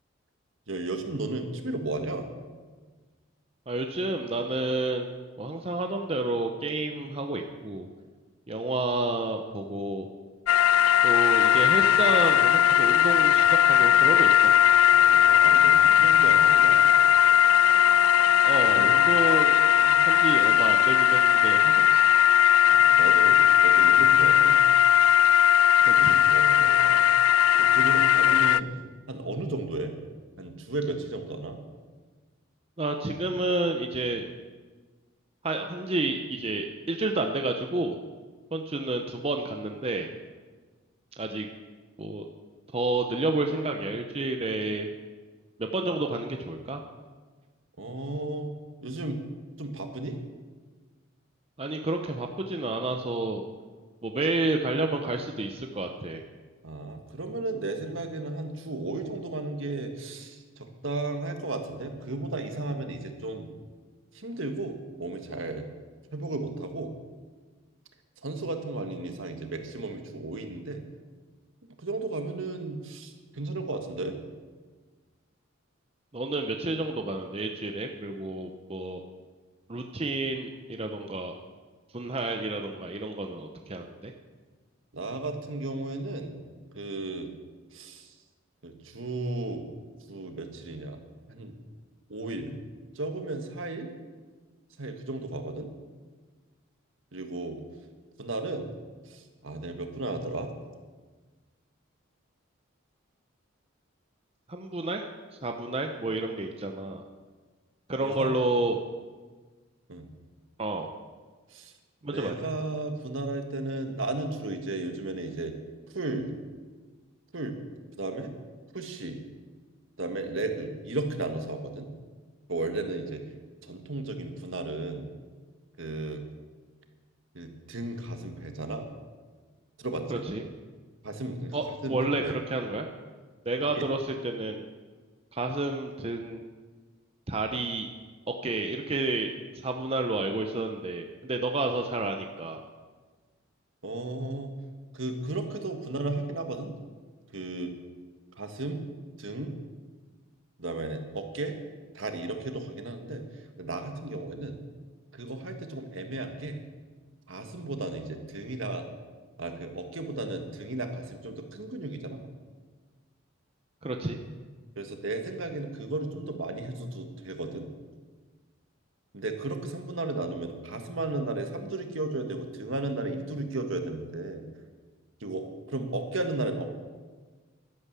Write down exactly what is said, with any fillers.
야, 요즘 너는 취미로 뭐 하냐? 아, 요즘 나는 뭐 항상 하던 대로 게임 하고 있고, 영화 보고, 또 이제 헬스장 가서 운동 시작하고 그러고 있어. 아, 운동도 하는구나. 어, 운동 한지 얼마 안 되긴 했는데 하고 있어. 나도, 나도 운동 좋아해. 헬스 좋아하고. 지금 가기는 한 어느 정도 해? 한 주에 며칠 정도 하나? 나 지금은 이제 한 지 이제 일주일도 안 돼가지고, 이번 주는 두 번 갔는데, 아직 뭐 더 늘려볼 생각이야. 일주일에 몇 번 정도 가는 게 좋을까? 어, 요즘 좀 바쁘니? 아니, 그렇게 바쁘지는 않아서 뭐 매일 가려면 갈 수도 있을 것 같아. 아, 그러면은 내 생각에는 한 주 오 일 정도 가는 게 적당할 것 같은데? 그보다 이상하면 이제 좀 힘들고 몸이 잘 회복을 못하고 선수 같은 거 아닌 이상 이제 맥시멈이 주 오 일인데 그 정도 가면은 괜찮을 것 같은데? 너는 며칠 정도 가는데, 일주일에? 그리고 뭐, 루틴이라던가, 분할이라던가, 이런 거는 어떻게 하는데? 나 같은 경우에는 그, 그 주, 주 며칠이냐? 한 오 일, 적으면 사 일? 사 일 그 정도 가거든? 그리고 분할은, 아, 내가 몇 분할 하더라? 삼 분할? 사 분할? 뭐 이런 게 있잖아. 그런 내가, 걸로, 응. 어, 먼저 말해. 내가 분할할 때는 나는 주로 이제 요즘에는 이제 풀, 풀, 그 다음에 푸시, 그 다음에 레그 이렇게 나눠서 하거든. 그 원래는 이제 전통적인 분할은 그, 그 등, 가슴, 배잖아. 들어봤지? 그렇지. 가슴, 그러니까 어, 가슴, 등, 원래 배. 그렇게 하는 거야? 내가 이게 들었을 때는 가슴, 등, 다리, 어깨, 이렇게 사 분할로 알고 있었는데, 근데 너가 더 잘 아니까. 어, 그 그렇게도 분할을 하긴 하거든. 그 가슴, 등, 그다음에 어깨, 다리 이렇게도 하긴 하는데 근데 나 같은 경우에는 그거 할 때 좀 애매한 게 가슴보다는 이제 등이나 아 그 어깨보다는 등이나 가슴이 좀 더 큰 근육이잖아. 그렇지? 그래서 내 생각에는 그거를 좀 더 많이 해줘도 되거든. 근데 그렇게 삼 분할을 나누면 가슴 하는 날에 삼두를 끼워줘야 되고 등 하는 날에 이두를 끼워줘야 되는데 그리고 그럼 어깨 하는 날은 어?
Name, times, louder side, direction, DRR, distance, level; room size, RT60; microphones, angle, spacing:
voice 1, 0.7-2.3 14.9-16.9 18.7-18.9 19.8-20.0 22.7-24.7 25.9-27.1 27.6-28.7 29.1-29.9 30.4-31.6 47.8-48.5 48.8-49.2 49.6-50.2 56.6-63.5 64.1-65.7 66.1-66.9 68.2-70.8 71.8-74.2 84.9-86.3 86.7-87.3 87.7-88.1 88.6-89.6 90.1-91.0 91.3-91.5 92.1-92.6 92.9-93.9 94.8-95.7 97.1-97.6 98.2-98.7 99.1-100.5 108.0-108.3 109.9-110.1 111.5-111.7 112.1-115.5 115.9-116.3 117.3-117.6 118.0-118.3 118.7-119.2 120.0-121.9 122.5-123.2 123.6-125.1 125.8-126.2 127.3-128.9 129.8-130.2 131.0-131.5 131.8-132.3 133.7-133.8 143.8-144.5 144.9-146.7 147.3-147.7 148.4-148.8 149.2-149.5 150.6-151.6 151.9-153.2 153.6-154.6 155.1-156.6 157.3-158.8 159.4-162.3 164.7-167.7 169.1-174.4 175.2-176.7, right 2 dB, 70° right, 6 dB, 1.6 m, -34 dB
voice 2, 3.7-5.1 5.4-7.9 8.5-10.1 11.0-14.5 18.4-19.6 20.0-22.0 25.9-26.2 32.8-34.3 35.4-38.0 38.5-40.1 41.2-41.5 42.0-42.3 42.7-44.9 45.6-46.8 51.6-53.4 54.0-56.2 76.1-79.0 79.7-81.4 81.9-84.1 104.5-105.1 105.4-107.0 107.9-108.8 110.6-110.9 112.0-112.3 130.1-130.4 131.5-132.9 133.5-134.7 135.3-136.4 137.3-137.9 138.3-142.6 163.8-164.2, right 2 dB, 30° right, 4 dB, 0.8 m, -30 dB
sound 1, 10.5-28.6, left 10 dB, 85° left, 0.3 m, -19 dB
12.0 x 11.5 x 7.5 m, 1.4 s
head